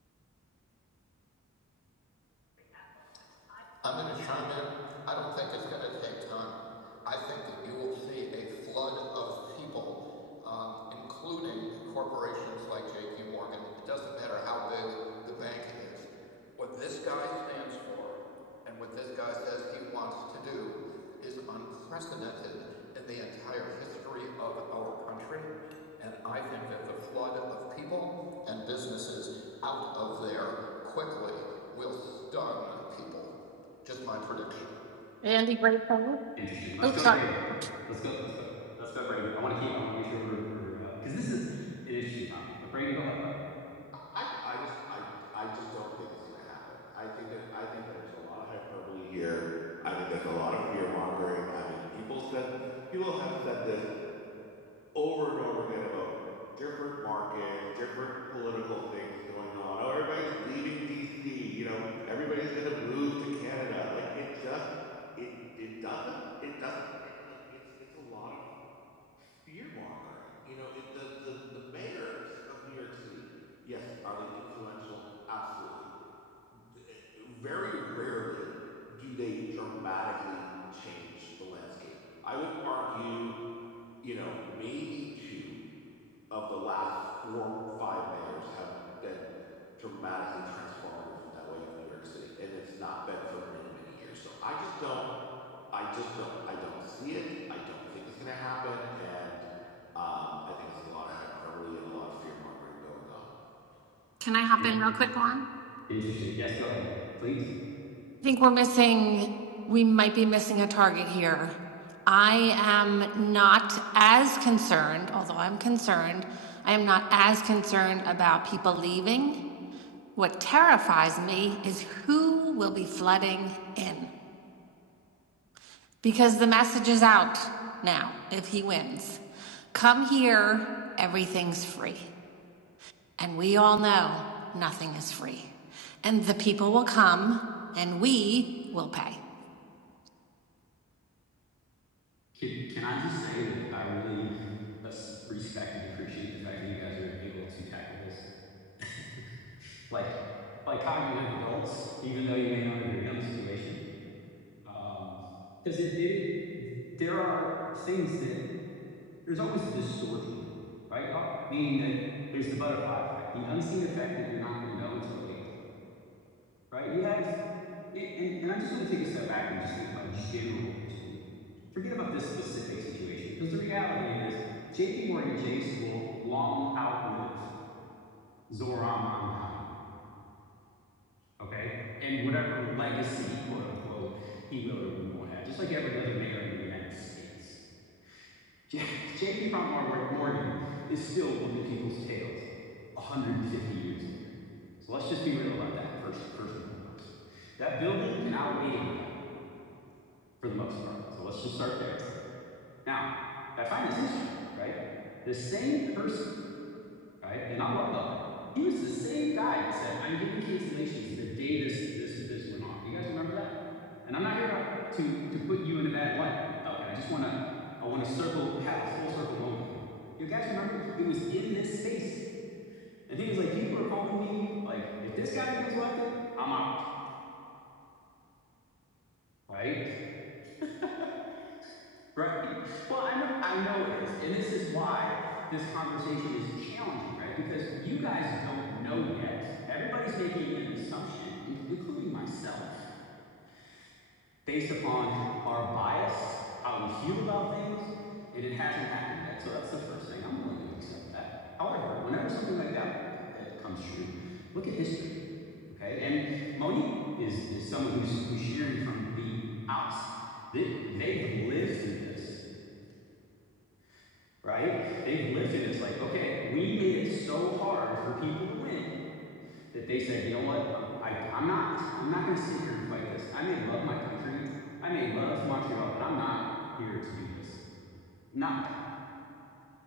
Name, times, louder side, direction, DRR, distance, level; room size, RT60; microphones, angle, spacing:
voice 1, 2.7-6.5 7.0-10.0 10.4-15.0 15.2-16.1 16.6-18.2 18.6-22.6 22.9-25.7 26.0-28.1 28.5-33.3 33.8-34.7, left 2 dB, 70° left, 1 dB, 1.5 m, -38 dB
voice 2, 35.2-36.2 36.8-37.2 104.2-105.5 108.2-109.3 109.7-111.5 112.1-119.4 120.2-124.1 126.0-127.5 127.8-130.7 131.0-132.1 132.8-132.9 133.2-134.2 134.5-135.5 135.7-137.4 137.7-138.5 138.7-139.2, right 7 dB, 65° right, 13 dB, 0.4 m, -25 dB
voice 3, 36.4-37.3 37.9-38.5 38.8-43.3 104.6-104.7 105.9-106.9 107.2-107.5 142.3-144.5 144.8-148.2 148.8-149.3 149.6-150.2 150.7-153.8 154.6-155.2 155.6-156.2 156.6-156.7 157.0-158.4 159.3-160.5 160.9-161.9 162.3-165.5 166.7-167.3 167.9-171.2 171.7-174.4 174.7-177.5 178.5-179.6 181.4-181.7 182.0-187.6 188.0-188.3 188.7-192.4 192.9-194.3 194.9-199.1 200.4-202.0 202.9-203.1 203.6-204.7 205.2-206.2 207.2-208.2 208.5-213.5 214.1-214.6 214.9-216.4 216.6-217.3 217.8-219.8 220.2-222.2 222.7-222.8 223.1-226.1 226.4-226.7 229.5-229.8 231.6-231.7 232.2-242.9 243.5-243.9 244.5-247.9 248.3-251.3 251.6-252.9 253.1-255.2 255.8-256.8 257.2-259.4 259.7-262.4 263.9-264.0 264.4-269.0 269.4-274.4 274.8-276.4 276.8-277.6 278.3-278.7, left 1 dB, 85° left, -4 dB, 1.1 m, -34 dB
voice 4, 43.9-49.4 49.8-53.9 54.9-56.1 56.6-64.7 65.2-67.6 67.9-68.4 69.2-73.2 73.6-75.9 76.5-78.5 78.9-82.0 82.2-83.3 84.0-85.5 86.3-88.8 89.0-89.3 89.8-95.0 95.7-99.4 99.9-103.2, left 1 dB, 45° left, -3 dB, 1.1 m, -38 dB
14.5 x 13.5 x 2.3 m, 2.9 s
head